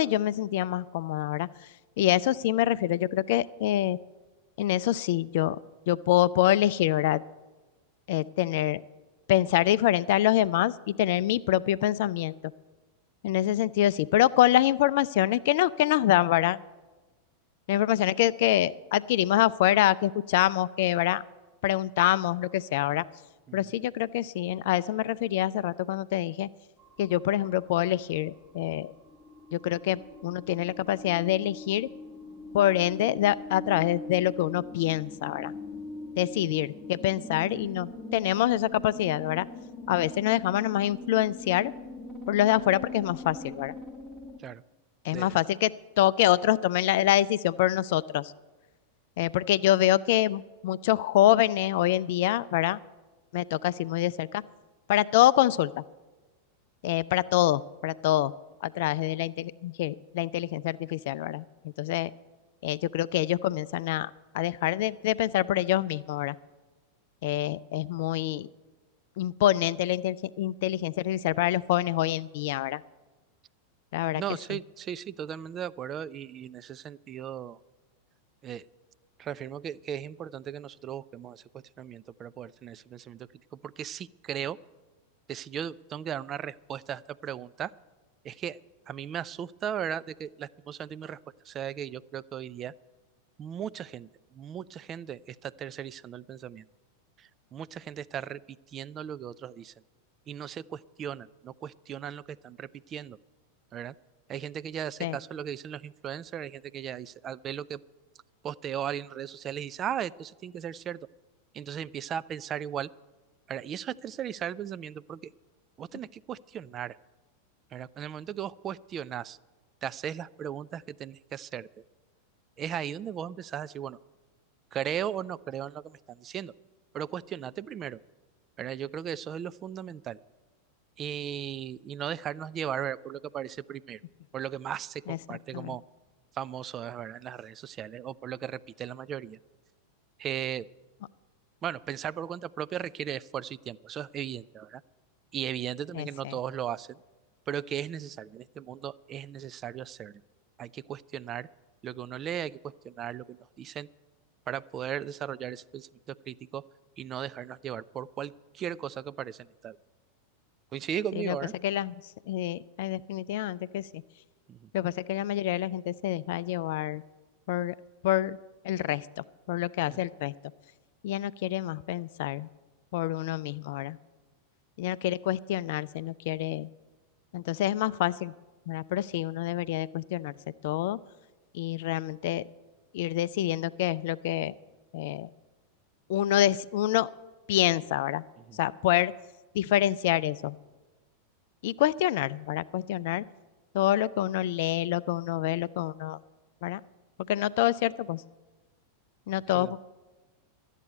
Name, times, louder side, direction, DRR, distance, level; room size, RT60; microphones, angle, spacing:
voice 1, 0.0-1.5 2.0-4.0 4.6-5.6 5.9-7.2 8.1-8.8 9.3-12.3 13.2-16.6 17.7-21.2 21.6-23.0 23.5-26.5 27.0-28.9 29.5-31.9 32.5-35.5 36.2-39.5 39.9-41.7 42.3-43.7 45.0-45.7 46.0-48.3 49.2-52.8 53.3-54.4 54.9-55.8 56.8-58.3 58.6-61.4 61.8-62.1 62.6-66.4 67.2-68.5 69.2-72.8 73.9-74.2 74.5-74.6 105.0-105.2 135.1-135.8 146.0-146.4 161.2-161.4 161.6-161.9 162.3-163.8 164.7-167.0 167.5-167.7 168.0-168.4 168.6-170.3 171.0-172.5 172.9-174.0 174.8-176.7 177.3-178.3 178.7-180.3 180.6-181.0 181.5-182.4 182.9-184.5 184.9-185.3 186.1-187.1 187.5-188.2 188.5-189.1 189.5-190.6 191.6-193.2 193.7-196.2 196.6-196.8 197.3-198.2 199.3-199.8, left 14 dB, 55° left, 19 dB, 0.3 m, -26 dB
sound 1, 26.8-27.9 28.4-44.4, left 2 dB, 5° left, 2.0 m, -42 dB
voice 2, 74.1-77.6 78.4-78.6 79.2-84.6 85.3-87.7 88.2-88.6 88.9-91.2 91.5-92.7 93.4-94.1 94.3-96.6 97.2-98.4 98.7-99.7 100.3-103.2 103.7-103.9 104.3-107.8 108.4-111.0 111.5-112.9 113.5-115.2 115.8-117.0 117.7-119.4 119.8-121.7 122.6-124.0 124.7-126.5 126.9-128.0 128.6-130.2 131.0-134.0 134.3-135.8 136.3-139.4 140.2-140.7 141.6-144.8 145.3-147.0 147.5-150.1 150.6-151.5 151.8-153.9 154.5-156.6 157.0-159.8 160.7-161.5 164.5-164.7 169.9-170.0 188.5-188.6 199.5-199.7, right 9 dB, 30° right, 16 dB, 0.3 m, -37 dB
12.5 x 8.2 x 8.8 m, 1.2 s
figure-of-eight pair, 90°, 0 cm